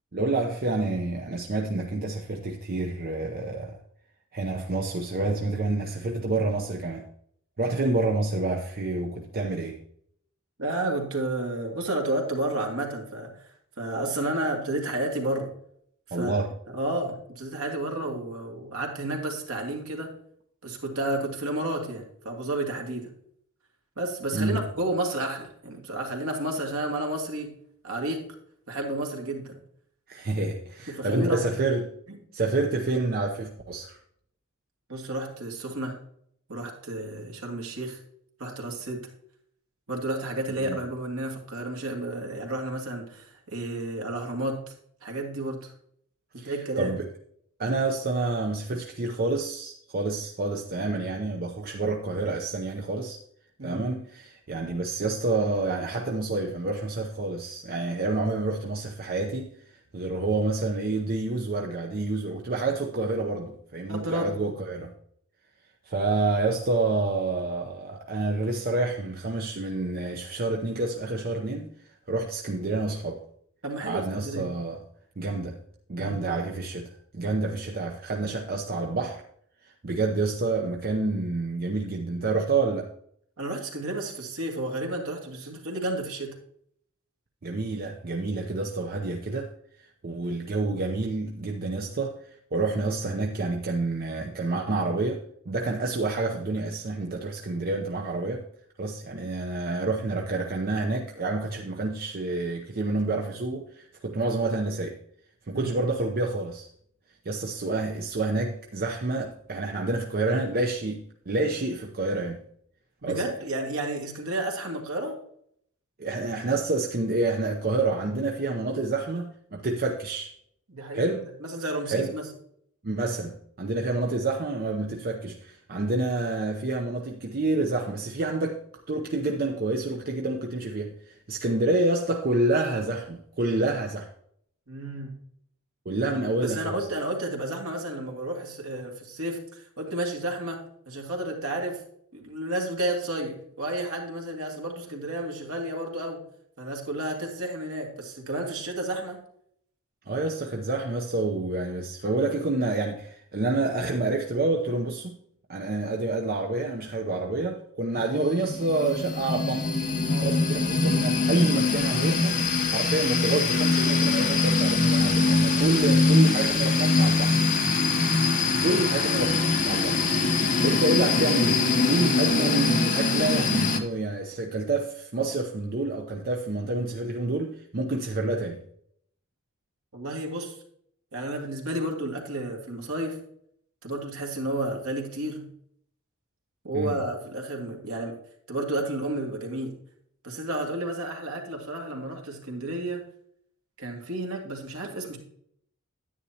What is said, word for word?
لولا عارف يعني انا سمعت انك انت سافرت كتير آه، هنا في مصر، وسمعت سمعت كمان انك سافرت بره مصر كمان. رحت فين بره مصر بقى، في وكنت بتعمل ايه؟ لا كنت. بص انا اتولدت بره عامه ف فاصلا انا ابتديت حياتي بره. ف والله. اه ابتديت حياتي بره و- وقعدت هناك بس تعليم كده. بس كنت كنت في الامارات يعني في ابو ظبي تحديدا. بس بس خلينا في امم. جوه مصر احلى يعني بصراحه، خلينا في مصر عشان انا أنا مصري عريق. بحب مصر جدا. طب انت فخلينا في. سافرت سافرت فين عارف في مصر؟ بص رحت السخنه، ورحت شرم الشيخ، رحت راس سدر. برضه رحت حاجات اللي هي قريبة امم. مننا في القاهرة، مش يعني رحنا مثلا إيه الأهرامات. الحاجات دي برضه. انت ايه طب الكلام؟ انا اصلا انا ما سافرتش كتير خالص خالص خالص تماما، يعني ما بخرجش بره القاهره اساسا يعني خالص. تماما. مم. يعني بس يا اسطى، يعني حتى المصايف ما بروحش مصايف خالص، يعني تقريبا عمري ما رحت مصيف في حياتي غير هو مثلا ايه دي يوز وارجع دي يوز، وتبقى حاجات في القاهره برضه، فاهمني، صد بتبقى حاجات رد. جوه القاهره. فيا اسطى، انا لسه رايح من خمس من في شهر اتنين كده، في اخر شهر اتنين رحت اسكندريه انا واصحابي. طب ما حلوة قعدنا يا اسكندرية. اسطى. جامده جامده على كيف الشتاء، جامده في الشتاء، عارف. خدنا شقه يا اسطى على البحر. بجد يا اسطى مكان جميل جدا. انت رحتها ولا لا؟ أنا رحت اسكندرية بس في الصيف، هو غالبا أنت رحت بس أنت بتقول لي جامدة في الشتاء. جميله جميله كده يا اسطى، وهاديه كده، والجو جميل جدا يا اسطى. ورحنا يا اسطى هناك، يعني كان كان معانا عربيه. ده كان اسوأ حاجه في الدنيا اساسا، انت تروح اسكندريه وانت معاك عربيه خلاص. يعني انا رحنا رك- ركناها هناك، يعني ما كانش ما كانش كتير منهم بيعرف يسوق، فكنت معظم الوقت انا سايق. فما كنتش برضه اخرج بيها خالص. يا اسطى السواقه السواقه هناك زحمه. يعني احنا عندنا في القاهره هنا لا شيء لا شيء في القاهره يعني. خلاص. بجد يعني يعني اسكندرية أزحم من القاهرة؟ احنا احنا اصلا اسكندريه، احنا القاهره عندنا فيها مناطق زحمه ما بتتفكش. دي حقيقة. حلو. مثلا زي رمسيس حلو. مثلا. مثلا عندنا فيها مناطق زحمه ما بتتفكش. عندنا فيها مناطق كتير زحمه، بس في عندك طرق كتير جدا كويسه، وطرق كتير جدا ممكن تمشي فيها. اسكندريه يا اسطى كلها زحمه، كلها زحمه، امم. كلها من اولها بس انا لاخرها قلت انا اصلا. قلت هتبقى زحمه مثلا لما بروح الس- آه، في الصيف، قلت ماشي زحمه عشان خاطر انت عارف الناس جايه تصيف، واي حد مثلا يعني اصل برضه اسكندريه مش غاليه برضه قوي، فالناس كلها هتتزحم هناك، بس كمان في الشتاء زحمه. اه يا اسطى كانت زحمه يا اسطى، ويعني بس فبقول لك ايه، كنا يعني اللي انا اخر ما عرفت بقى قلت لهم بصوا، انا انا ادي قاعد العربيه، انا مش خارج بالعربيه. كنا قاعدين واخدين يا اسطى شقه على البحر. خلاص قلت لهم بصوا، احنا اي مكان هنروحه حرفيا ميكروباص ب خمسة جنيه كده خلاص، بس على كل كل حاجه اللي رحناها على البحر. كل حاجه اللي رحناها على البحر. قلت اقول لك يعني مين اجمل اكله يعني اكلتها في مصيف من دول، او اكلتها في منطقه من سافرت فيهم دول ممكن تسافر لها تاني؟ والله بص، يعني انا بالنسبه لي برضه الاكل في المصايف انت برضه بتحس ان هو غالي كتير، وهو امم. في الاخر يعني انت برضه اكل الام بيبقى جميل. بس انت لو هتقول لي مثلا احلى اكله بصراحه لما رحت اسكندريه، كان في هناك بس مش عارف اسمه.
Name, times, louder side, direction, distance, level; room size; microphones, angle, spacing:
voice 1, 0.1-3.8 4.3-7.0 7.6-9.8 16.1-16.5 24.3-24.7 30.1-31.9 32.3-34.0 40.6-40.8 46.4-47.1 47.6-53.2 53.6-59.5 59.9-64.9 65.9-71.7 72.1-73.2 73.8-74.8 75.2-75.6 75.9-79.2 79.6-82.9 87.4-89.5 89.8-98.4 98.8-105.0 105.5-106.7 107.2-112.4 113.0-113.2 116.0-120.3 120.9-121.3 121.9-122.1 122.8-128.6 128.9-134.1 135.9-136.9 150.1-155.2 155.5-159.7 160.2-162.4 162.6-167.4 168.6-170.0 170.6-178.6 186.7-187.0, right 2 dB, 45° right, 0.7 m, -28 dB
voice 2, 10.6-13.5 13.8-15.5 16.1-16.3 16.7-20.1 20.6-23.1 24.0-27.5 27.8-28.3 28.7-29.6 30.9-31.5 34.9-36.0 36.5-38.0 38.4-39.1 39.9-44.7 45.0-45.7 46.4-46.9 53.6-53.8 63.9-64.4 73.6-74.5 76.0-76.2 83.4-86.4 105.5-105.7 113.0-115.2 120.7-121.1 121.4-122.3 134.7-135.1 136.4-141.8 142.1-146.2 146.6-149.2 160.0-160.3 168.1-168.6 179.9-180.6 181.1-183.2 183.8-185.4 186.6-188.2 188.5-189.7 190.2-193.0 193.8-195.2, right 1 dB, 70° right, 2.0 m, -31 dB
sound 1, 158.0-173.8, left 3 dB, 35° left, 0.9 m, -23 dB
9.8 x 9.7 x 2.8 m
head